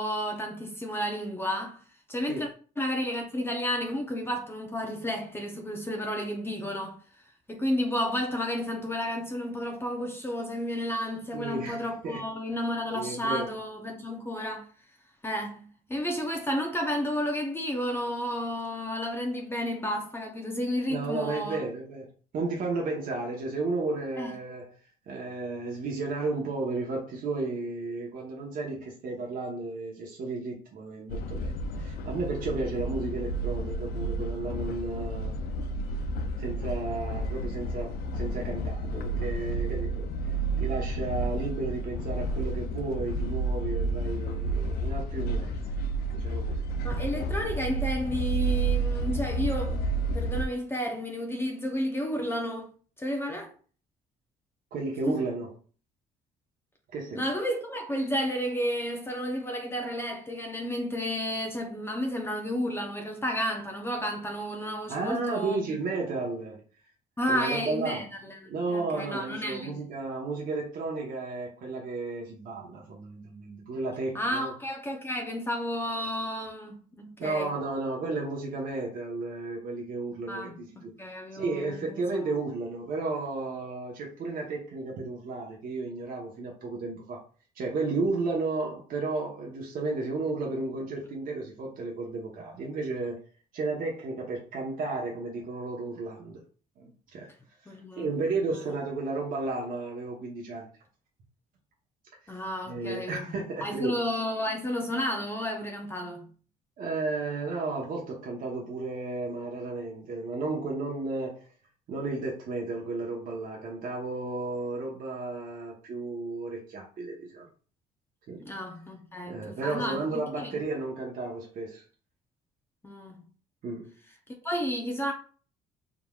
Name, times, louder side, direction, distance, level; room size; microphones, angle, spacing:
voice 1, 0.0-1.8 2.1-2.5 2.8-7.0 7.5-14.7 15.2-21.6 24.2-24.3 46.8-49.9 50.1-52.7 53.0-53.5 55.1-55.2 57.1-65.7 67.2-69.7 74.1-77.5 80.3-82.3 97.7-98.2 102.3-103.3 103.6-106.3 118.4-120.6 122.8-123.2 124.4-125.1, equal, 15° left, 0.7 m, -32 dB
voice 2, 11.3-12.2 12.9-13.5 20.9-22.1 22.3-24.7 25.1-35.3 36.4-40.1 40.6-45.5 46.1-46.6 54.7-55.5 56.9-57.2 64.9-66.6 67.3-68.0 68.5-74.5 77.2-80.9 81.3-87.2 87.6-93.2 93.5-96.4 96.8-97.3 97.6-100.7 102.7-103.9 106.8-111.5 111.9-117.5 118.3-118.4 119.3-121.8 123.6-123.9, right 3 dB, 55° right, 1.1 m, -33 dB
sound 1, 31.1-50.4, right 2 dB, 70° left, 0.5 m, -31 dB
4.5 x 3.8 x 2.4 m
cardioid pair, 110°, 17 cm